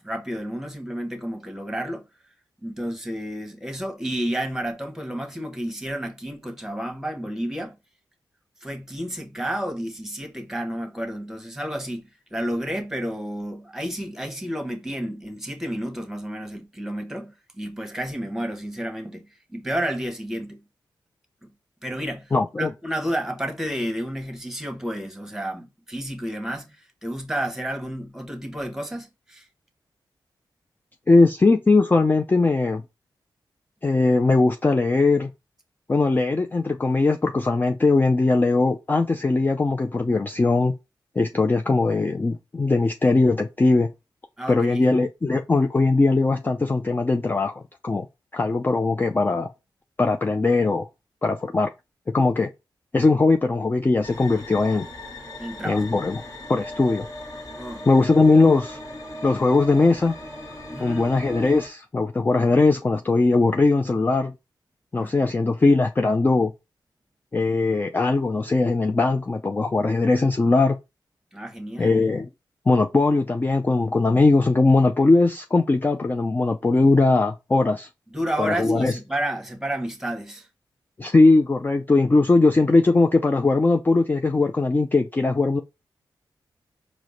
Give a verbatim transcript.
rápido del mundo, simplemente como que lograrlo. Entonces, eso, y ya en maratón, pues lo máximo que hicieron aquí en Cochabamba, en Bolivia, fue quince K o diecisiete K, no me acuerdo, entonces algo así, la logré, pero ahí sí, ahí sí lo metí en, en siete minutos más o menos el kilómetro, y pues casi me muero, sinceramente, y peor al día siguiente. Pero mira, no. una, una duda, aparte de, de un ejercicio, pues, o sea, físico y demás, ¿te gusta hacer algún otro tipo de cosas? Eh, sí, sí, usualmente me, eh, me gusta leer, bueno, leer entre comillas, porque usualmente hoy en día leo, antes se leía como que por diversión, historias como de, de misterio, detective, Ah, pero ok. hoy en día, le, le- hoy, hoy en día leo bastante son temas del trabajo, entonces como algo para, como que para, para aprender o para formar. Es como que es un hobby, pero un hobby que ya se convirtió en, En trabajo. en por, por estudio. Oh, Me gustan también los, los juegos de mesa, un buen mm, ajedrez. Me gusta jugar ajedrez cuando estoy aburrido en celular, no sé, haciendo fila, esperando eh, algo, no sé, en el banco, me pongo a jugar ajedrez en celular. Ah, genial. Eh, Monopolio también con, con amigos, aunque Monopolio es complicado porque el Monopolio dura horas Dura para horas jugar y eso. separa, separa amistades. Sí, correcto. Incluso yo siempre he dicho como que para jugar Monopolio tienes que jugar con alguien que quiera jugar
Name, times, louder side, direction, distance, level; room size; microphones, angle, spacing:
voice 1, 0.0-2.0 2.6-7.8 8.6-19.2 19.5-20.6 21.4-21.5 21.8-29.4 44.4-44.9 55.4-55.8 57.6-57.9 60.7-61.1 64.9-65.3 71.3-72.0 78.1-80.5, right 1 dB, 5° right, 1.0 m, -31 dB
voice 2, 22.3-22.7 31.1-32.8 33.8-35.3 35.9-40.8 41.2-43.9 44.5-48.1 48.3-49.5 50.0-50.9 51.2-51.7 52.1-52.5 52.9-54.9 55.6-56.2 56.5-57.1 57.9-58.8 59.2-60.1 60.8-64.3 64.9-66.5 67.3-70.8 71.8-72.3 72.7-77.9 78.4-78.9 81.0-85.6, left 3 dB, 25° left, 0.4 m, -20 dB
sound 1, 54.0-61.7, left 1 dB, 45° left, 1.4 m, -38 dB
4.6 x 2.1 x 3.9 m
cardioid pair, 80°, 8 cm